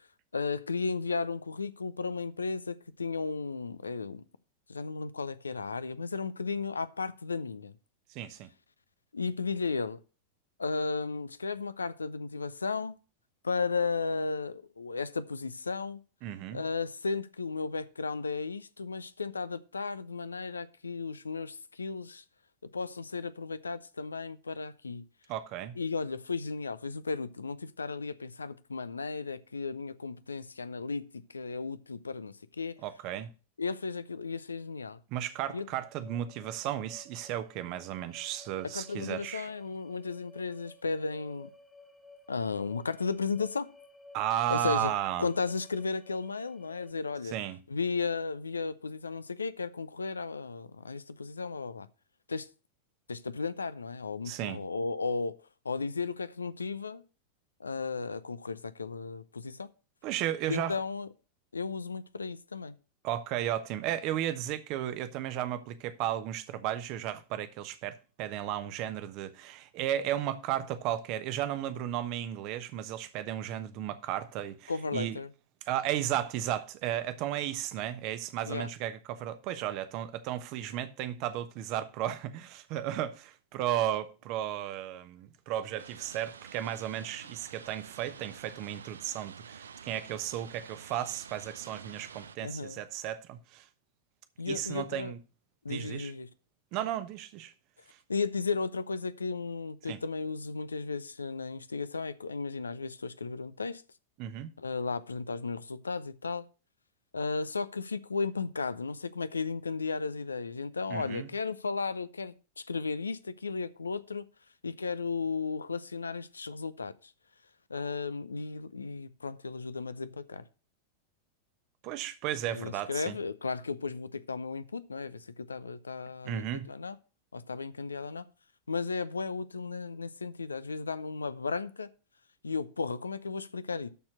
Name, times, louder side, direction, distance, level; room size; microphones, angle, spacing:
voice 1, 0.3-4.2 4.7-7.8 9.1-10.0 10.6-13.0 13.4-16.0 16.5-22.2 22.7-25.0 25.8-32.8 33.6-35.0 35.5-35.6 38.7-41.5 42.3-43.7 44.5-44.9 45.2-47.3 47.7-51.9 52.3-52.5 53.1-55.3 55.6-57.0 57.6-59.7 60.5-61.1 61.5-62.8 74.7-75.3 78.5-78.7 92.4-92.8 94.4-95.1 95.6-96.3 98.1-103.8 104.6-106.4 107.1-114.2 114.6-117.1 117.7-120.4 122.4-127.0 127.3-128.2 128.7-131.9 132.4-133.9, left 4 dB, 75° left, 0.6 m, -34 dB
voice 2, 8.1-8.5 16.2-16.6 25.3-25.8 32.8-33.3 35.1-39.5 44.1-45.3 47.3-47.6 54.2-54.6 60.0-60.8 63.0-75.2 75.7-93.7 94.5-95.2 95.7-96.1 96.7-97.5 97.9-98.0 99.8-100.0 104.2-104.5 110.9-111.3 121.8-123.1 126.2-126.7, right 12 dB, 40° right, 1.0 m, -34 dB
sound 1, 35.4-46.9, left 2 dB, 10° left, 1.4 m, -56 dB
sound 2, 85.8-92.4, right 6 dB, 70° right, 0.5 m, -49 dB
12.5 x 4.4 x 6.3 m
figure-of-eight pair, 90°, 0 cm